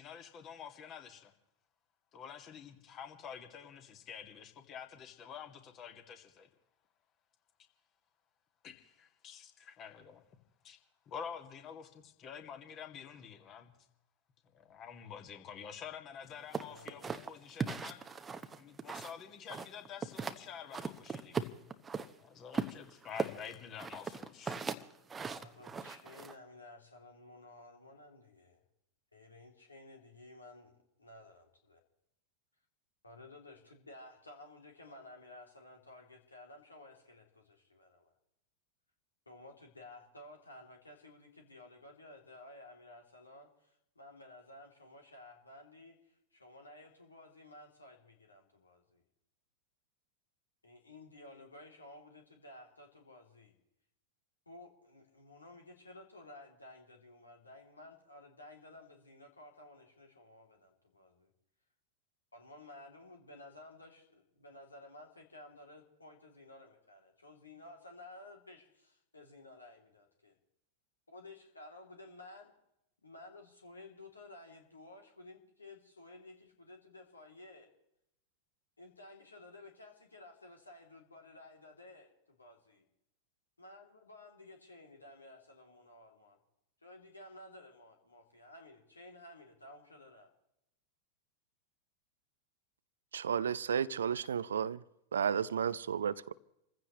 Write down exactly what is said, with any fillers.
کنارش کدوم مافیا نداشتم. تو بلند شدی همون تارگت های اونو چیز کردی، بهش گفتی حتی اشتباه هم دو تا تارگتاشو زدی. برو دینا گفت جای مانی میرم بیرون دیگه. من همون بازی میکنم. یاشار به نظرم مافیا بود، پوزیشن من مساوی میکرد میداد دست اون شهر و بکشه دیگه. نظرم که من بعید میدونم مافیا باشه. همین ارسلان مونا آرمانن دیگه. غیر این چین دیگه من ندارم تو ذهنم. آره داداش تو ده تا همونجا که من امیر ارسلان تارگت کردم شما اسکلت گذاشتی برام. شما تو ده تا تنها کسی بودی که دیالوگات یادته آقای امیر ارسلان، من به نظرم شما شهروندی، شما نیا تو بازی، من ساید میگیرم تو بازی. این دیالوگای شما بوده تو ده تا تو بازی. تو مونا میگه چرا تو دنگ دادی اونور؟ دنگ من آره دنگ دادم به زینا، کارتم و نشون شما بدم تو بازی. آرمان معلوم بود به نظرم داشت، به نظر من فکرم داره پوینت زینا رو میخره، چون زینا اصلا نداد بهش به زینا رأی میداد که خودش قرار بوده من من و سهیل دو تا رأی دعاش بودیم که سهیل یکیش بوده تو دفاعیه. این دنگشو داده به کسی که رفته به سعید رودباری رأی داده تو بازی. من با هم دیگه چینی امیر ارسلان مونا آرمان، جای دیگه هم نداره ما مافیا، همینه چین همینه، تموم شده رفت. چالش سعید چالش نمیخوای؟ بعد از من صحبت کن.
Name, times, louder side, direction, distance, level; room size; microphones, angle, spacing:
voice 1, 0.0-1.3 2.1-6.5 8.6-10.2 10.6-10.8 11.1-13.7 14.5-18.0 18.6-21.5 22.2-24.6, left 7 dB, 30° left, 2.2 m, -48 dB
sound 1, 16.5-19.2 19.5-20.4 20.7-22.1 22.5-26.3, right 5 dB, 15° right, 0.9 m, -39 dB
voice 2, 16.6-17.1 25.4-28.6 29.1-30.7 31.0-31.8 33.0-38.1 39.3-49.0 50.6-53.5 54.5-61.3 62.3-70.4 71.1-72.5 73.0-77.7 78.8-82.8 83.6-86.4 86.8-90.3, left 2 dB, 80° left, 2.8 m, -54 dB
voice 3, 93.1-94.8 95.1-96.3, right 7 dB, 65° right, 0.5 m, -32 dB
28.5 x 15.5 x 3.1 m
figure-of-eight pair, 90°, 0 cm